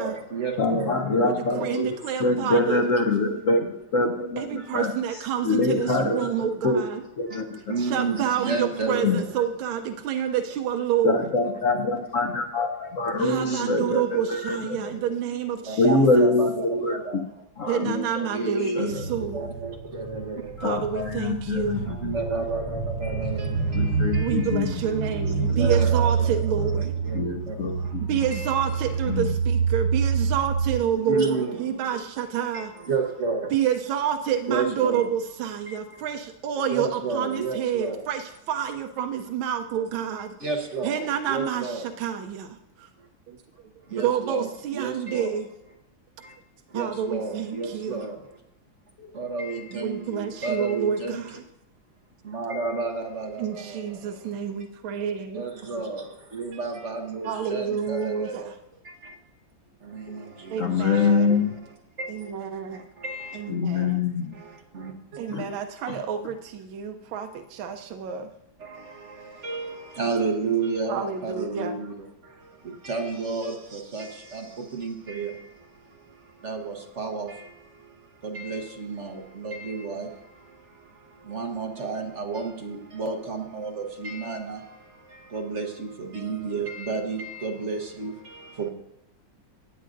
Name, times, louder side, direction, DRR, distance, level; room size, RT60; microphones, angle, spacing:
voice 1, 0.0-1.7 5.8-6.2 7.3-7.4 7.7-9.4 13.2-13.8 15.6-17.2 18.3-20.5 21.8-24.6 25.6-27.2 27.5-27.6 28.3-29.1 31.1-31.6 31.9-32.0 32.5-33.5 34.5-35.1 35.7-35.8 36.7-38.0 40.4-41.9 43.9-45.3 46.2-46.3 46.7-48.2 49.1-51.3 52.2-53.8 55.3-56.1 56.3-58.5 59.0-59.1 59.9-60.6 60.9-61.4 62.0-62.1 63.0-63.4 64.7-64.9 68.6-72.1 72.6-75.4 76.4-77.5 78.2-80.1 81.3-84.6 85.3-88.7, right 4 dB, 45° right, 3 dB, 1.0 m, -31 dB
voice 2, 0.6-1.9 2.2-4.9 5.4-6.9 7.2-7.7 9.0-9.2 11.0-15.0 15.8-17.3 17.6-19.1 20.6-22.1 23.7-24.8 27.1-28.2 29.1-29.3 49.0-49.1 60.6-61.5 63.5-64.3 65.3-65.5 65.9-66.0, left 3 dB, 65° left, 3 dB, 0.8 m, -25 dB
voice 3, 1.6-2.8 4.4-7.0 7.8-11.3 13.2-16.0 17.7-19.5 20.6-21.8 24.2-26.9 28.0-32.7 33.5-40.4 40.8-42.9 43.3-43.4 43.9-45.5 46.7-48.0 49.7-51.3 53.4-55.4 57.2-58.5 60.5-61.4 62.1-62.8 63.3-64.0 65.2-68.3 70.9-71.8, right 8 dB, 85° right, 6 dB, 1.4 m, -28 dB
sound 1, 18.8-30.8, right 5 dB, 85° left, 3.3 m, -27 dB
16.5 x 9.2 x 2.5 m, 0.82 s
omnidirectional pair, 2.1 m